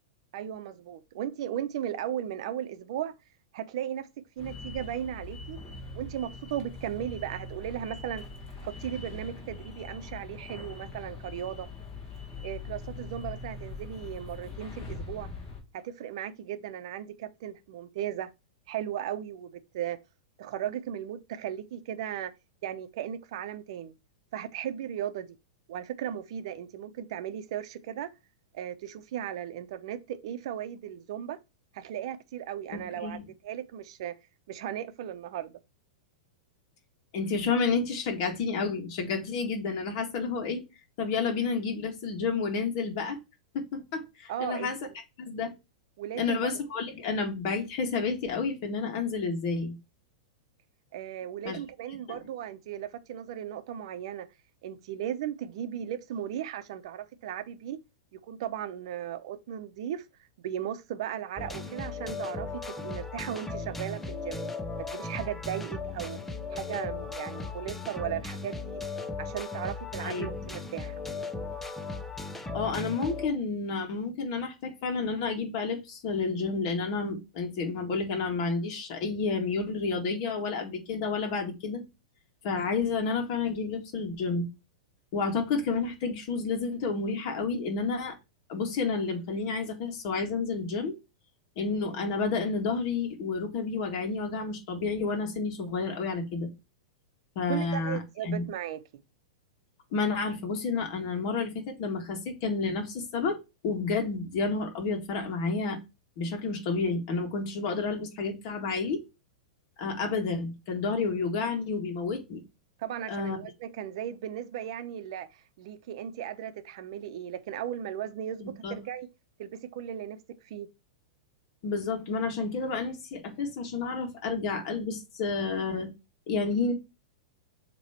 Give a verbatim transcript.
ايوه مظبوط. وانتي وانتي من الاول، من اول اسبوع هتلاقي نفسك في نتيجه باينه عليكي، وانتي مبسوطه وبتكملي بقى. هتقولي لها مثلا حطي لي برنامج تدريبي امشي عليه حلو مثلا كرياضه. إيه، كلاسات الزومبا مثلا هتنزلي مرتين في الاسبوع، هتفرق معاكي جدا. انا عندي كابتن ممتازه حلوه قوي، وبتخرجك من المود، تخليكي كده يعني كأنك في عالم تاني، فهتحبي الرياضه دي. وعلى فكره مفيده، انت ممكن تعملي سيرش كده، آه، تشوفي على الانترنت ايه فوائد الزومبا، هتلاقيها كتير قوي. انا لو اوكي. عديتها لك مش مش هنقفل النهارده. انت مش فاهمه ان انت شجعتيني قوي، شجعتيني جدا. انا حاسه اللي هو ايه، طب يلا بينا نجيب لبس الجيم وننزل بقى. اه انا انت حاسه الاحساس ده. ولازم انا بس كمان. بقول لك انا بعيد حساباتي قوي في ان انا انزل ازاي. آه ولازم عشان كمان كده برضو، انت لفتي نظري لنقطة معينة. انت لازم تجيبي لبس مريح عشان تعرفي تلعبي بيه، يكون طبعا آه، قطن نظيف بيمص بقى العرق وكده، عشان تعرفي تبقي مرتاحة وانت شغالة في الجيم. ما تجيبيش حاجة تضايقك او حاجة يعني بوليستر ولا الحاجات دي، عشان تعرفي تلعبي ايوه. وانت مرتاحة. اه انا ممكن ممكن ان انا احتاج فعلا ان انا اجيب بقى لبس للجيم، لان انا انت ما بقول لك انا ما عنديش اي ميول رياضيه ولا قبل كده ولا بعد كده، فعايزه ان انا فعلا اجيب لبس للجيم. واعتقد كمان احتاج شوز لازم تبقى مريحه قوي، لان انا بصي انا اللي مخليني عايزه اخس وعايزه انزل الجيم انه انا بدأ ان ظهري وركبي وجعاني وجع مش طبيعي، وانا سني صغير قوي على كده. ف كل ده هيتظبط معاكي. ما انا عارفه. بصي انا انا المره اللي فاتت لما خسيت كان لنفس السبب، وبجد يا نهار ابيض فرق معايا بشكل مش طبيعي. انا ما كنتش بقدر البس حاجات كعب عالي آه، ابدا. كان ظهري بيوجعني وبيموتني. طبعا عشان آه، الوزن كان زايد بالنسبة يعني ل- ليكي، انت قادرة تتحملي ايه، لكن اول ما الوزن يظبط بالظبط. هترجعي تلبسي كل اللي نفسك فيه. بالظبط، ما انا عشان كده بقى نفسي اخس عشان اعرف ارجع البس آه، يعني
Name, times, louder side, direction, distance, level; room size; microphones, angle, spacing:
voice 1, 0.3-3.1 3.5-4.1 4.4-5.6 5.9-8.2 8.6-11.7 12.4-15.3 15.7-18.3 18.7-20.0 20.4-22.3 22.6-23.9 24.3-25.4 25.7-28.1 28.5-31.4 31.7-34.1 34.5-35.5 44.3-44.7 46.0-46.5 50.9-54.3 54.6-57.8 58.1-60.0 60.4-64.4 64.8-66.2 66.5-68.8 69.2-71.0 97.5-98.8 112.8-119.1 119.4-120.2 120.4-120.7, right 10 dB, 55° right, 0.8 m, -36 dB
sound 1, 4.4-15.6, left 3 dB, 20° left, 1.8 m, -42 dB
voice 2, 32.7-33.2 37.1-40.6 41.0-43.2 43.5-44.8 45.2-45.5 46.2-49.7 51.4-51.6 52.1-52.2 70.0-70.3 72.5-81.8 82.4-84.5 85.1-88.2 88.5-90.9 91.6-96.5 97.4-98.0 98.2-98.4 99.9-103.4 103.6-105.8 106.2-109.0 109.8-112.4 113.1-113.4 118.4-118.8 121.6-125.9 126.3-126.7, left 4 dB, 40° left, 1.8 m, -30 dB
sound 2, 61.4-73.3, left 3 dB, 5° left, 0.5 m, -37 dB
7.2 x 3.1 x 4.4 m
supercardioid pair, 160°, 3 cm